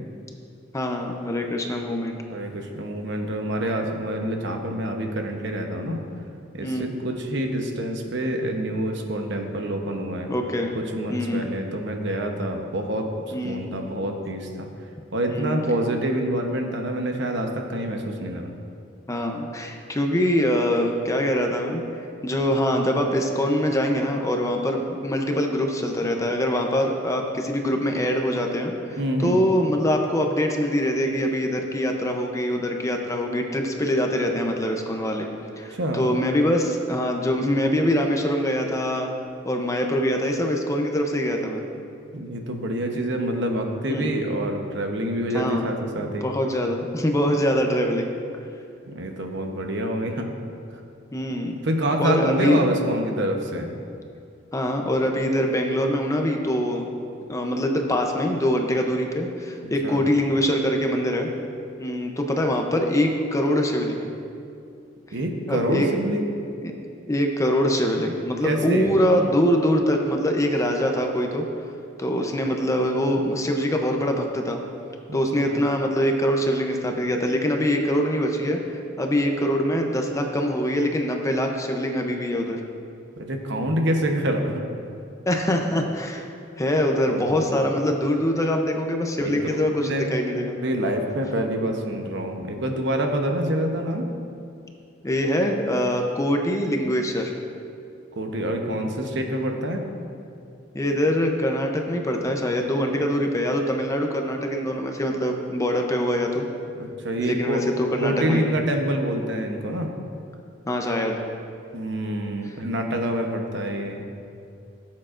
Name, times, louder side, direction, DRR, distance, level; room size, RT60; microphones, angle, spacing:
voice 1, 0.7-2.2 5.9-6.0 6.6-6.9 10.3-10.7 11.1-11.5 13.3-13.7 15.3-15.6 19.1-21.8 22.2-28.7 29.2-35.3 35.6-39.1 39.4-41.6 43.8-44.1 45.3-45.7 46.0-48.1 51.1-51.6 52.0-52.6 54.5-56.9 57.3-61.3 61.8-64.1 65.5-65.9 67.1-71.5 72.0-74.6 75.1-78.6 79.0-82.6 85.3-86.2 86.6-90.5 95.0-97.3 100.7-106.5 107.2-108.5 110.7-111.2, equal, 15° left, 2 dB, 0.7 m, -24 dB
voice 2, 2.3-6.0 6.5-10.3 10.7-14.7 15.1-18.5 29.0-29.4 35.7-36.0 42.1-46.3 48.9-50.3 51.6-53.7 59.8-60.0 65.1-66.3 68.4-68.9 75.1-75.5 83.2-84.6 87.1-87.6 89.2-89.4 89.8-90.1 90.6-94.1 98.2-99.8 106.8-107.6 108.0-109.9 111.7-114.0, right 1 dB, 65° right, 3 dB, 1.0 m, -26 dB
16.5 x 7.5 x 2.5 m, 2.5 s
head